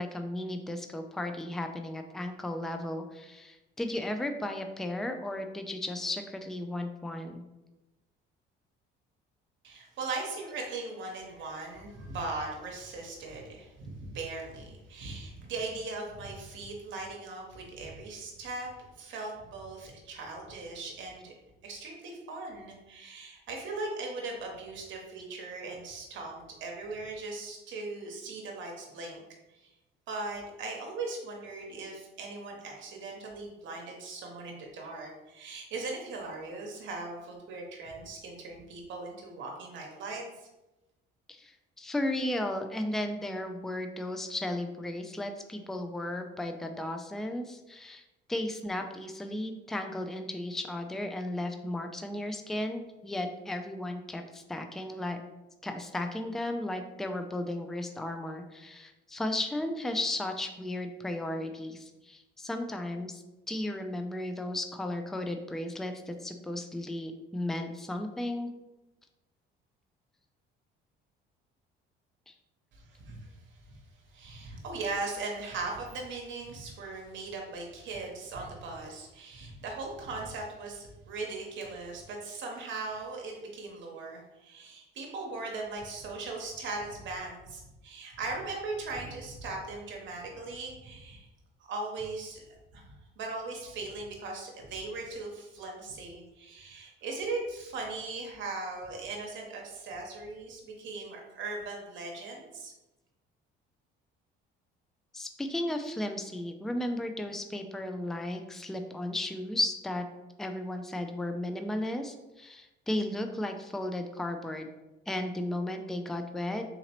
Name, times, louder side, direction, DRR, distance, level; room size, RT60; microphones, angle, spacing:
voice 1, 0.0-7.4 41.3-48.0 48.3-55.2 55.6-68.5 105.1-110.0 110.4-114.7 115.1-116.6, left 1 dB, ahead, 6 dB, 0.3 m, -35 dB
voice 2, 9.6-21.3 21.6-29.2 29.5-29.7 30.1-40.5 72.7-73.8 74.1-91.3 91.6-102.7, right 3 dB, 65° right, 0 dB, 0.9 m, -39 dB
3.8 x 2.9 x 2.9 m, 1.0 s
supercardioid pair, 90°, 21 cm